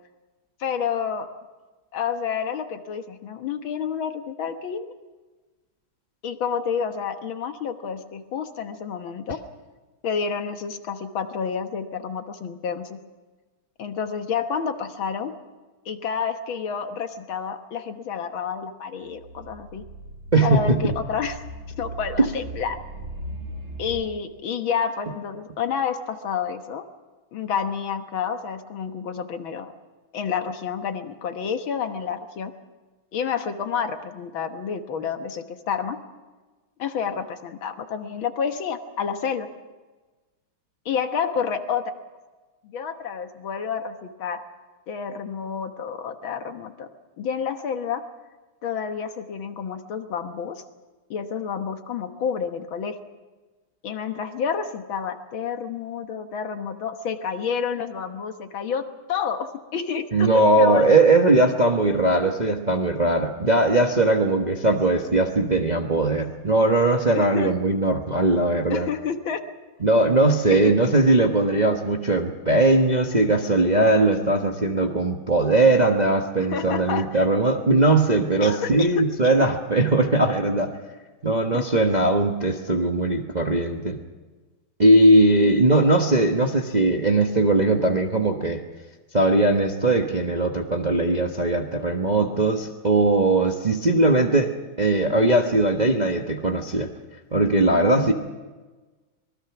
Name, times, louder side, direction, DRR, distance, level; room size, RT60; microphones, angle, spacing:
voice 1, 0.6-1.3 1.9-4.9 6.2-9.4 10.0-13.0 13.8-15.3 15.9-19.9 20.4-21.4 21.8-22.8 23.8-26.9 27.3-29.7 30.1-32.5 33.1-36.0 36.8-39.5 40.9-41.9 42.6-44.4 44.9-46.9 47.2-48.0 48.6-50.6 51.1-53.0 53.8-58.8 59.1-61.0 62.2-62.3 64.6-64.8 67.1-67.6 68.7-69.4 70.5-70.8 76.4-77.3 78.4-79.1 81.5-81.8 85.4-85.6 97.7-98.1, left 7 dB, 65° left, 7 dB, 2.0 m, -29 dB
sound 1, 19.0-24.0, right 1 dB, 85° right, 4.6 m, -38 dB
voice 2, 20.3-20.9 22.2-22.3 60.1-68.9 69.8-80.8 81.2-84.0 84.8-88.6 89.1-96.9 97.3-98.1, right 2 dB, 30° right, 3 dB, 0.9 m, -20 dB
25.5 x 20.0 x 6.0 m, 1.3 s
omnidirectional pair, 2.4 m